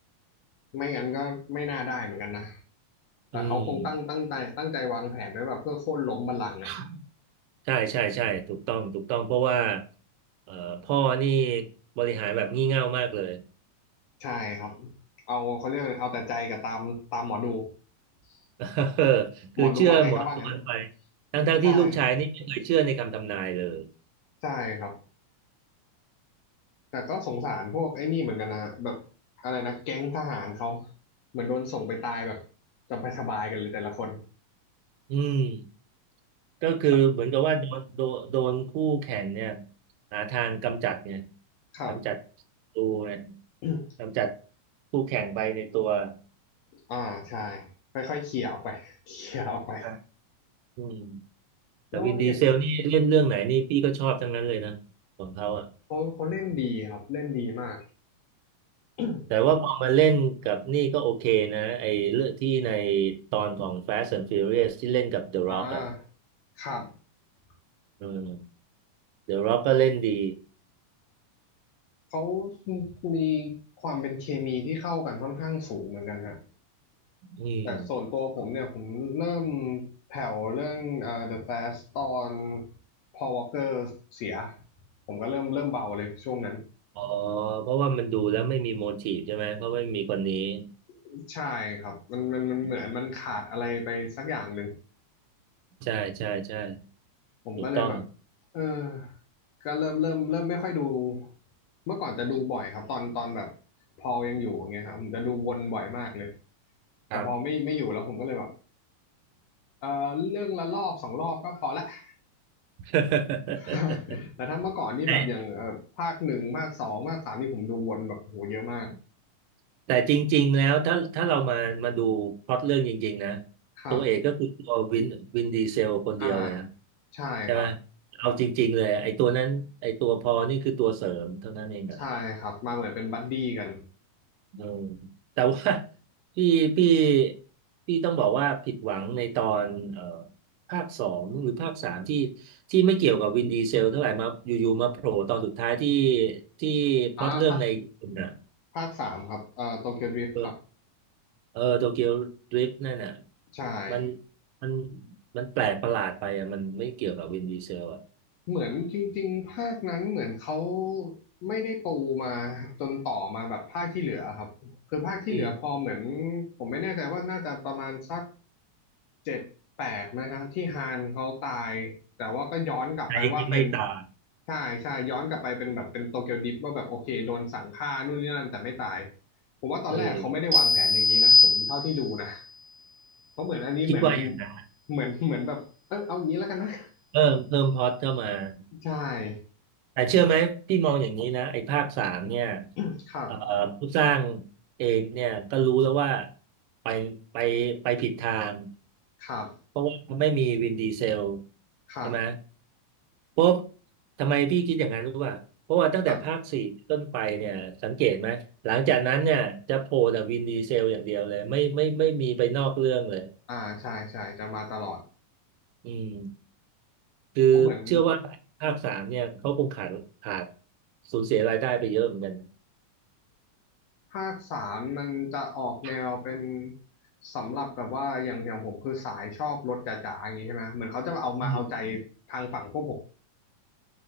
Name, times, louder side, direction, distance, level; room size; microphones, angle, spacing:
voice 1, 0.7-2.6 3.3-6.7 14.2-14.9 15.3-17.7 19.6-20.5 21.6-22.0 24.4-25.0 26.9-29.0 29.4-30.8 31.3-32.4 32.9-34.2 41.7-42.0 43.6-43.8 46.9-47.7 47.9-49.9 51.9-52.4 55.9-57.8 59.0-59.2 65.5-66.0 66.6-66.9 72.1-76.4 77.6-79.8 80.1-82.6 83.1-84.6 85.1-86.6 91.0-94.7 97.4-98.0 98.5-99.1 99.6-101.3 101.9-103.5 104.0-106.3 107.1-108.5 109.8-112.1 113.6-118.9 123.8-124.0 126.2-126.6 127.1-127.7 131.9-133.8 147.2-147.6 148.7-150.6 153.5-154.0 158.5-161.1 161.4-168.3 169.2-169.5 169.8-173.7 174.5-179.1 179.6-182.4 183.4-184.3 184.9-186.9 188.8-189.4 192.8-193.3 199.2-199.5 201.9-202.2 206.1-206.2 213.5-215.0 217.5-218.0 224.1-226.7 227.2-232.0 232.3-232.9, left 5 dB, 75° left, 1.6 m, -32 dB
voice 2, 3.3-3.9 6.7-7.0 7.7-9.8 10.5-11.7 12.0-13.4 18.6-20.9 21.3-23.9 35.1-35.6 36.6-39.7 40.1-41.3 41.9-42.2 42.8-43.4 44.0-44.4 44.9-46.2 49.8-50.0 50.8-51.2 51.9-54.8 55.2-55.7 59.3-65.9 68.0-68.5 69.3-70.4 77.4-77.9 87.0-90.7 95.8-96.8 97.6-98.0 107.1-107.3 112.9-114.2 115.1-115.3 119.9-123.4 123.9-126.7 127.5-127.8 128.2-132.0 134.5-135.1 135.4-135.8 136.4-137.4 137.9-140.3 140.7-148.4 150.4-150.5 151.6-153.2 153.9-154.2 154.6-155.1 155.3-158.0 165.3-165.5 173.1-174.0 179.9-180.2 184.0-184.6 187.1-188.6 190.0-192.7 193.3-194.4 194.8-196.3 196.9-198.7 199.8-201.4 202.0-202.4 203.4-203.6 204.2-205.4 205.7-213.3 215.8-216.3 217.4-220.5 221.1-222.5 225.8-225.9 231.4-232.0, right 9 dB, 85° right, 2.1 m, -26 dB
sound 1, 180.5-182.2, left 3 dB, 55° right, 0.5 m, -20 dB
5.5 x 2.6 x 3.1 m
omnidirectional pair, 3.7 m